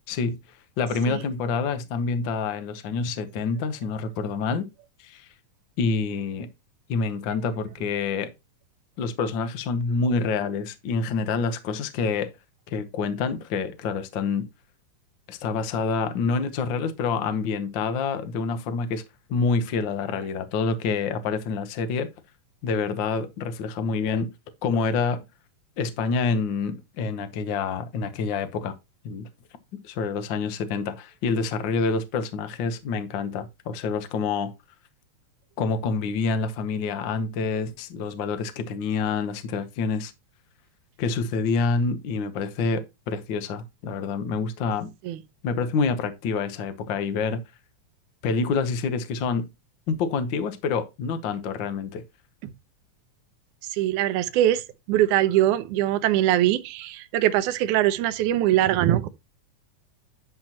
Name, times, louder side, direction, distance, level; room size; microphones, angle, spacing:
voice 1, 0.1-0.4 0.8-4.6 5.0-5.3 5.8-6.5 6.9-8.3 9.0-12.3 12.7-14.5 15.3-19.0 19.3-22.1 22.6-24.3 24.6-25.2 25.8-28.7 29.0-29.3 29.8-34.5 35.6-40.1 41.0-44.9 45.4-47.4 48.2-49.5 49.9-52.0, left 4 dB, 75° left, 1.0 m, -27 dB
voice 2, 53.7-54.6 54.9-59.1, right 13 dB, 80° right, 2.0 m, -22 dB
10.5 x 6.0 x 2.9 m
omnidirectional pair, 3.6 m